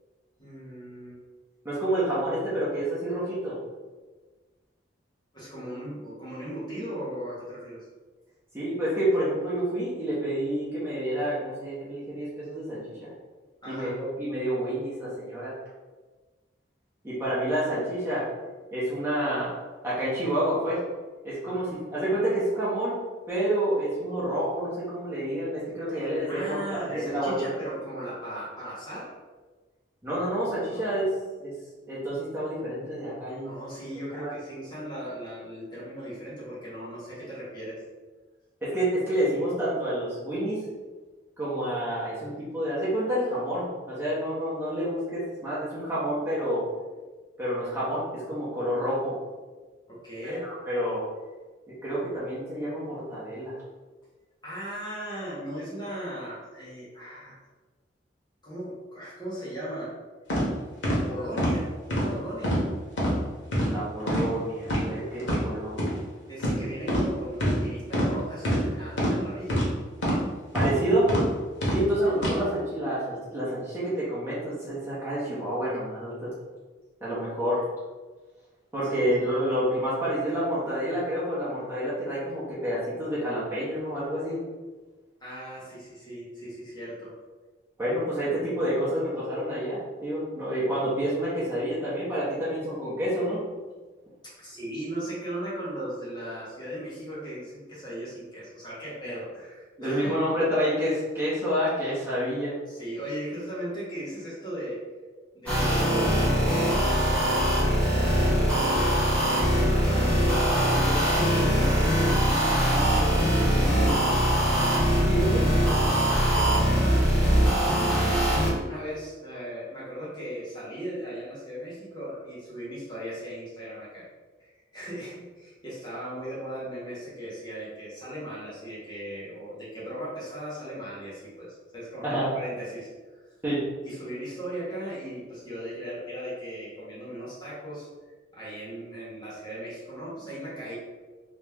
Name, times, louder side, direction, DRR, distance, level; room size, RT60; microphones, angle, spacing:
voice 1, 0.4-1.2 5.3-7.8 13.6-13.9 21.5-21.7 26.3-29.1 30.6-30.8 33.4-37.8 49.9-50.4 54.4-57.3 58.4-60.0 60.9-62.6 66.2-69.7 85.2-87.1 94.2-100.2 102.7-104.8 105.3-107.8 108.2-111.8 112.2-115.1 115.6-117.1 117.6-124.1 124.4-132.9 133.8-137.9 138.3-140.8, right 1 dB, 25° left, -9 dB, 1.5 m, -37 dB
voice 2, 1.6-3.6 8.5-13.1 13.6-15.5 17.0-18.2 18.7-19.5 19.8-20.8 21.2-23.0 23.3-27.4 30.0-31.1 31.4-31.5 31.9-33.6 34.1-34.3 38.6-40.6 41.4-46.6 47.4-49.1 50.2-51.0 51.8-53.5 63.7-65.9 70.5-71.1 71.7-76.3 77.0-77.6 78.7-84.4 87.8-93.4 99.0-99.1 99.8-102.5 115.0-115.4 132.0-132.2 133.4-133.6, right 1 dB, 15° right, -10 dB, 1.0 m, -28 dB
sound 1, 60.3-60.4 60.8-61.0 61.4-61.5 61.9-62.1 62.4-62.6 63.0-63.1 63.5-63.7 64.1-64.3 64.6-64.8 65.2-65.4 65.8-65.9 66.4-66.6 66.9-67.1 67.4-67.6 67.9-68.1 68.4-68.6 69.0-69.1 69.5-69.7 70.0-70.2 70.6-70.7 71.1-71.2 71.6-71.8 72.2-72.3, equal, 85° left, 1.1 m, -25 dB
sound 2, 105.5-118.5, equal, 5° left, 1.5 m, -22 dB
3.2 x 3.0 x 3.5 m, 1.3 s
head